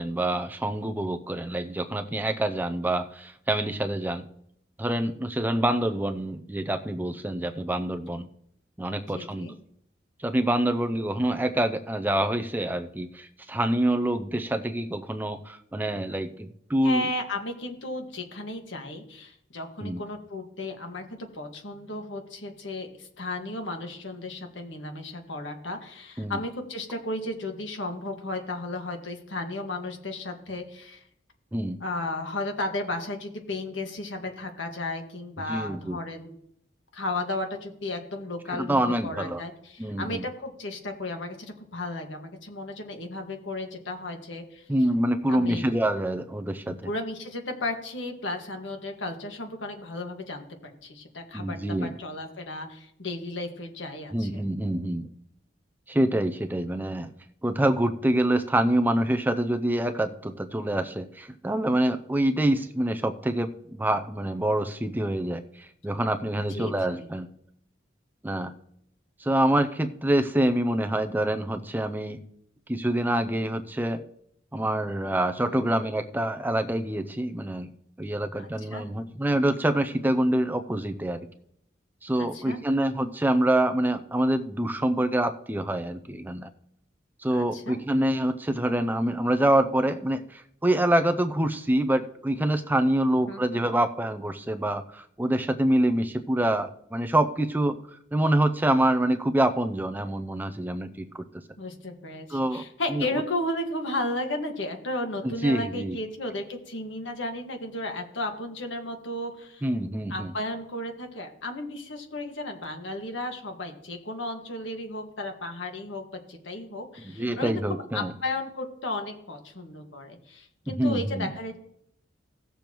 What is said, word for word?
বা সঙ্গ উপভোগ করেন। লাইক যখন আপনি একা যান বা ফ্যামিলির সাথে যান। ধরেন হচ্ছে ধরেন বান্দরবন যেটা আপনি বলছেন যে আপনি বান্দরবন অনেক জি, জি। পছন্দ। তো আপনি বান্দরবন কি কখনো একা আ যাওয়া হইছে আরকি? স্থানীয় লোকদের সাথে কি কখনো মানে লাইক ট্যুর হ্যাঁ, আমি কিন্তু যেখানেই যাই, যখনই হুম, কোনো ট্যুর দেই, আমার কিন্তু পছন্দ হচ্ছে যে স্থানীয় মানুষজনদের সাথে মেলামেশা করাটা। হুম, আমি খুব চেষ্টা করি যে যদি সম্ভব হয় তাহলে হয়তো স্থানীয় মানুষদের সাথে হুম। আ হয়তো তাদের বাসায় যদি পেইং গেস্ট হিসাবে থাকা যায় কিংবা জি, জি। ধরেন খাওয়া-দাওয়াটা যদি একদম লোকাল সেটা তো ভাবে অনেক করা ভালো। যায়। হুম, আমি হুম। এটা খুব চেষ্টা করি। আমার কাছে এটা খুব ভাল লাগে। আমার কাছে মনে হয় যেন এভাবে করে যেটা হয় যে হুম, মানে পুরো আমি মিশে যাওয়া যায় ওদের সাথে। পুরা মিশে যেতে পারছি। প্লাস আমি ওদের কালচার সম্পর্কে অনেক ভালোভাবে জানতে পারছি। সেটা জি। খাবার-দাবার, চলাফেরা, ডেইলি লাইফ এর যাই হুম, আছে। হুম, হুম, হুম। সেটাই, সেটাই। মানে কোথাও ঘুরতে গেলে স্থানীয় মানুষের সাথে যদি একাত্মতা চলে আসে, তাহলে মানে ওইটাই স মানে সবথেকে ভা মানে বড় স্মৃতি হয়ে যায়। যখন আপনি ওখানে জি, চলে জি। আসবেন। না। সো আমার ক্ষেত্রে সেমই মনে হয়। ধরেন হচ্ছে আমি কিছুদিন আগেই হচ্ছে আমার আ চট্টগ্রামের একটা এলাকায় গিয়েছি। মানে ওই এলাকাটার আচ্ছা, নাম হচ্ছে মানে ওটা হচ্ছে আপনার সীতাকুণ্ডের অপোজিটে আরকি। সো আচ্ছা, ওইখানে হচ্ছে আমরা মানে আমাদের দূর সম্পর্কের আত্মীয় হয় আরকি এখানে। সো আচ্ছা, ওইখানে হচ্ছে ধরেন আমি আমরা যাওয়ার পরে মানে ওই এলাকা তো ঘুরছি বাট ওইখানে স্থানীয় হুম, লোকরা যেভাবে আপ্যায়ন করছে বা ওদের সাথে মিলেমিশে পুরা মানে সবকিছু মনে হচ্ছে আমার মানে খুবই আপনজন এমন মনে হচ্ছে যে আমরা ট্রিট করতেছে। বুঝতে তো পেরেছি। হ্যাঁ, মানে ও এরকম হলে খুব ভাল লাগে না যে একটা নতুন জি, জি। এলাকায় গিয়েছি, ওদেরকে চিনি না জানি না কিন্তু ওরা এত আপনজনের মতো হুম, হুম, হুম। আপ্যায়ন করে থাকে। আমি বিশ্বাস করি কি জানেন? বাঙালিরা সবাই যেকোনো অঞ্চলেরই হোক, তারা পাহাড়ি হোক বা যেটাই হোক, ওরা যেটাই কিন্তু হোক, খুব হ্যাঁ। আপ্যায়ন করতে অনেক পছন্দ করে। কিন্তু হুম, ওই যে হুম। দেখা যায়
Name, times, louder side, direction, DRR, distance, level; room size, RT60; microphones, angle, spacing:
voice 1, 0.0-4.2 4.8-8.3 8.8-9.5 10.2-17.1 19.8-20.0 26.2-26.4 31.5-31.8 35.5-36.0 38.5-39.4 39.8-40.3 44.7-46.9 51.3-51.9 54.1-55.1 55.9-57.1 57.4-67.3 68.2-68.5 69.2-72.2 72.7-74.0 74.5-77.7 78.0-81.2 82.0-86.5 87.2-97.8 98.1-101.2 102.3-102.6 102.9-103.1 105.2-106.0 109.6-110.3 117.1-118.1 120.7-121.3, right 1 dB, 10° right, 8 dB, 0.4 m, -26 dB
voice 2, 9.1-9.5 16.8-31.0 31.8-36.4 36.9-44.6 45.3-45.6 46.7-54.5 66.5-67.1 75.5-75.9 78.4-78.9 82.2-82.6 87.3-87.8 93.3-93.7 101.6-121.6, left 2 dB, 90° left, 4 dB, 1.7 m, -34 dB
17.5 x 7.0 x 3.0 m, 0.73 s
head